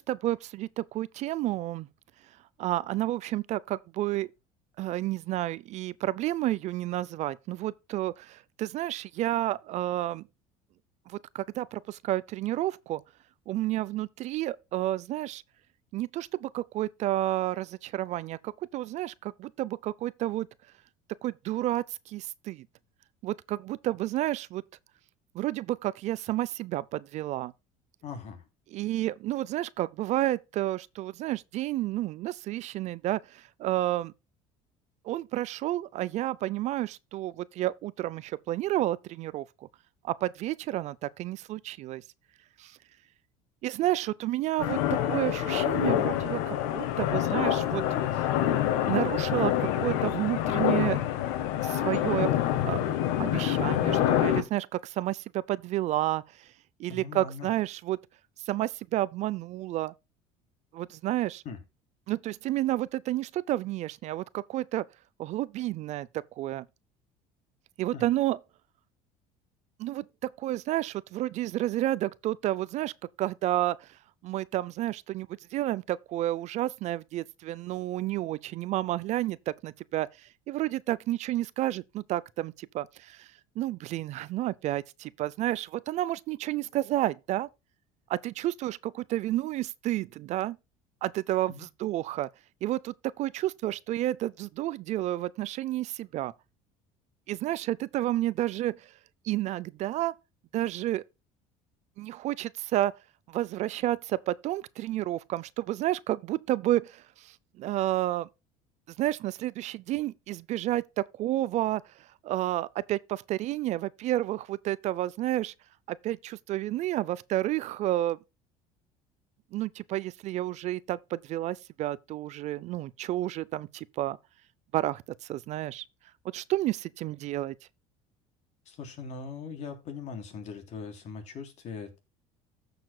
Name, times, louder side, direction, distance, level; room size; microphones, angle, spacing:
voice 1, 0.0-1.9 2.6-4.3 4.8-10.2 11.1-13.0 13.5-15.4 15.9-20.5 21.2-22.7 23.2-24.6 25.3-27.5 28.7-34.1 35.0-39.4 40.0-42.0 42.6-42.7 43.6-47.8 48.9-51.0 51.6-52.3 52.7-52.8 53.2-56.5 56.8-58.0 58.5-59.9 60.7-61.4 62.1-64.8 65.2-66.1 66.4-66.7 67.8-68.4 69.8-72.9 73.2-73.9 74.2-83.3 83.6-87.5 88.1-90.6 91.0-92.3 92.6-96.3 97.3-98.9 99.2-100.2 100.5-101.0 102.0-102.9 103.3-108.3 109.0-111.8 112.2-115.5 115.9-118.2 119.5-124.2 124.7-125.0 125.3-125.8 126.3-127.5, right 15 dB, 55° right, 0.5 m, -30 dB
voice 2, 28.0-28.4 56.9-57.5 61.4-61.6 67.9-68.0 91.5-91.7 128.7-132.0, left 5 dB, 50° left, 3.4 m, -40 dB
sound 1, 44.6-54.4, left 11 dB, 80° left, 1.4 m, -26 dB
15.5 x 6.9 x 2.3 m
cardioid pair, 120°, 14 cm